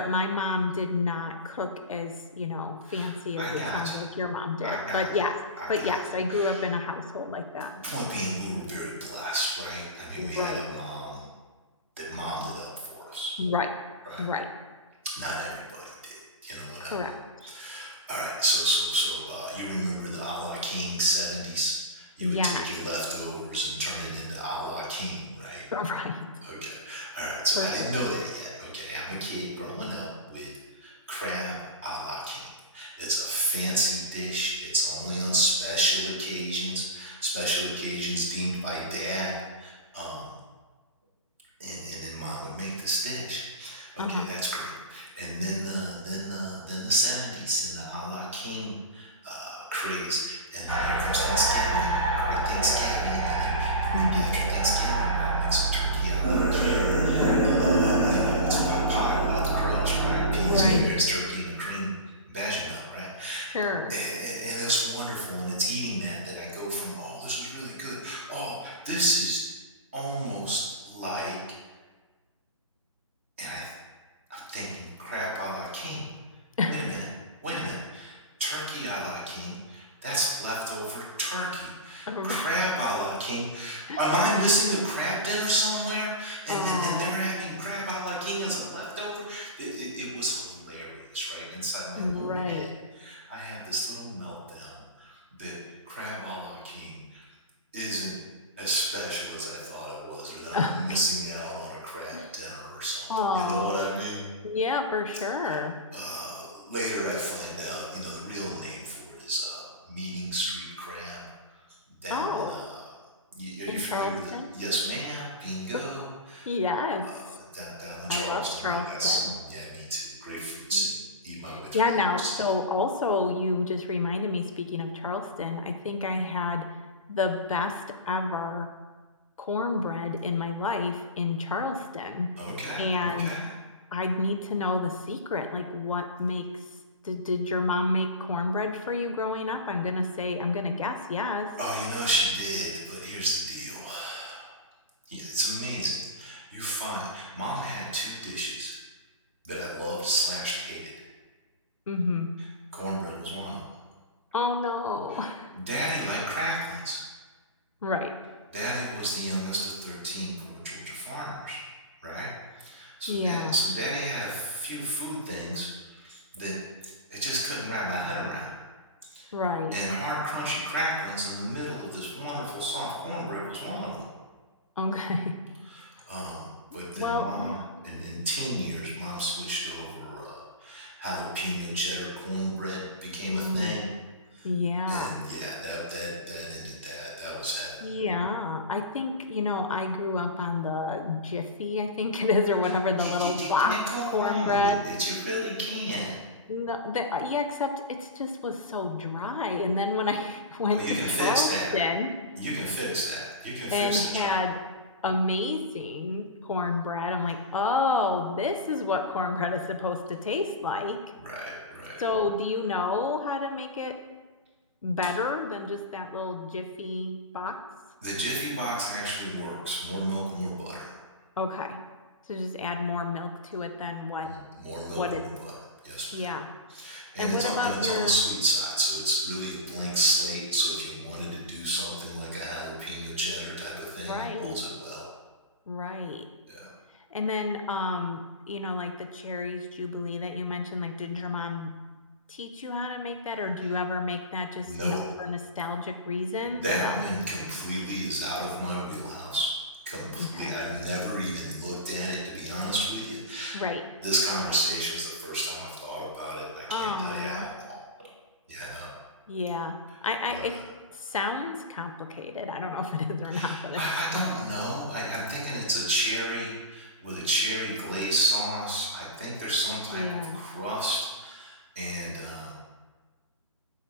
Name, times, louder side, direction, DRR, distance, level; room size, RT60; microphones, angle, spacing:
voice 1, 0.0-5.4 5.7-7.7 10.2-10.6 13.4-13.7 14.2-14.5 16.8-17.1 22.2-22.6 25.7-26.3 27.6-27.9 44.0-44.3 53.9-54.3 57.2-57.5 58.5-58.6 60.3-60.9 63.5-63.9 76.6-76.8 77.5-77.7 82.1-82.5 83.9-84.0 86.5-87.2 92.0-92.7 100.5-101.0 102.1-102.3 103.1-103.9 104.4-105.8 112.1-112.6 113.7-114.5 115.7-115.8 116.5-117.1 118.1-119.2 120.7-120.9 121.4-126.7 127.1-128.7 129.4-132.3 132.8-133.4 133.9-136.5 137.0-141.5 151.9-152.3 154.3-155.5 156.1-156.2 157.8-158.1 163.1-163.5 169.3-169.7 174.8-175.4 176.9-177.6 183.3-183.8 184.4-185.2 187.8-193.8 194.1-194.8 196.5-202.1 203.7-204.6 205.0-211.0 212.0-213.9 214.8-217.6 221.4-221.8 222.3-224.3 225.0-225.2 226.1-226.5 227.2-228.1 234.0-234.6 235.7-236.2 237.1-238.2 238.5-241.7 242.3-247.0 250.1-250.6 253.5-253.8 256.7-257.5 259.3-259.8 260.0-260.5 260.9-263.8 269.9-270.4, left 3 dB, 75° left, 7 dB, 0.4 m, -29 dB
voice 2, 2.9-3.9 4.6-5.1 5.6-6.0 6.3-6.6 7.8-11.3 12.0-13.3 14.0-14.3 15.2-17.0 17.4-25.6 26.4-30.5 30.8-39.3 39.6-40.4 41.6-61.9 62.3-63.5 63.9-69.4 69.9-71.4 73.4-73.7 74.3-76.1 76.7-77.0 77.4-92.7 92.9-95.5 95.9-97.3 97.7-98.1 98.6-104.2 105.9-111.2 112.0-112.8 113.3-116.5 117.5-121.7 122.2-122.4 132.4-133.5 141.6-144.5 145.1-148.7 149.4-150.9 152.7-153.6 155.1-155.3 155.5-157.0 158.5-161.6 162.0-162.3 162.6-166.6 166.8-168.5 169.1-169.3 169.7-174.1 175.7-176.5 176.7-183.9 184.3-184.5 184.9-187.7 193.0-196.1 200.7-201.7 202.4-204.4 211.2-212.0 218.0-221.0 224.2-225.5 225.8-226.3 226.7-235.0 236.5-236.7 243.6-243.7 244.6-245.0 246.6-249.5 249.9-253.6 254.0-257.8 258.5-258.9 260.3-260.4 263.3-272.5, right 1 dB, 25° right, -5 dB, 0.6 m, -31 dB
sound 1, 50.7-60.8, right 2 dB, 75° right, 1.0 m, -25 dB
3.8 x 2.1 x 4.0 m, 1.3 s
figure-of-eight pair, 155°, 17 cm